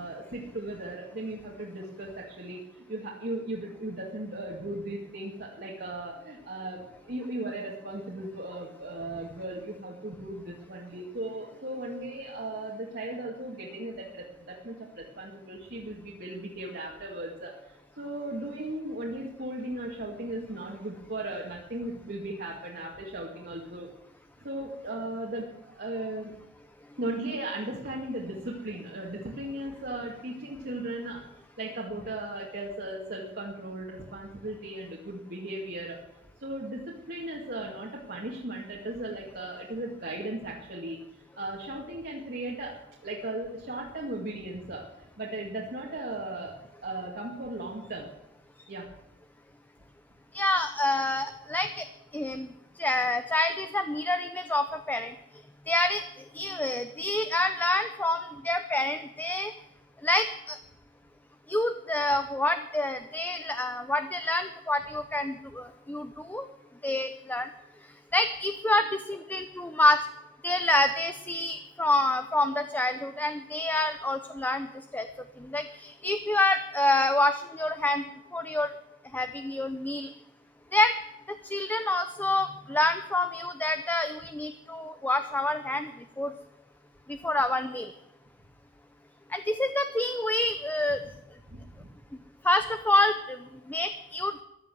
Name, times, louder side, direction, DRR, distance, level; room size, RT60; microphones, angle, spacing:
voice 1, 0.0-23.9 24.4-26.4 27.0-31.2 31.6-36.0 36.4-41.0 41.3-48.1 48.7-48.9 91.5-91.9, right 1 dB, 60° right, -3 dB, 2.2 m, -37 dB
voice 2, 50.3-51.9 52.1-52.5 52.8-55.1 55.7-56.0 56.3-59.5 60.0-60.6 61.5-66.5 66.8-67.5 68.1-70.0 70.4-74.7 74.9-75.1 75.4-78.0 78.3-78.7 79.1-80.1 80.7-80.9 81.4-85.9 86.2-86.3 87.1-87.9 89.3-91.0 92.4-93.4 93.7-94.4, left 2 dB, 10° left, 9 dB, 0.6 m, -27 dB
15.0 x 11.0 x 7.8 m, 0.90 s
head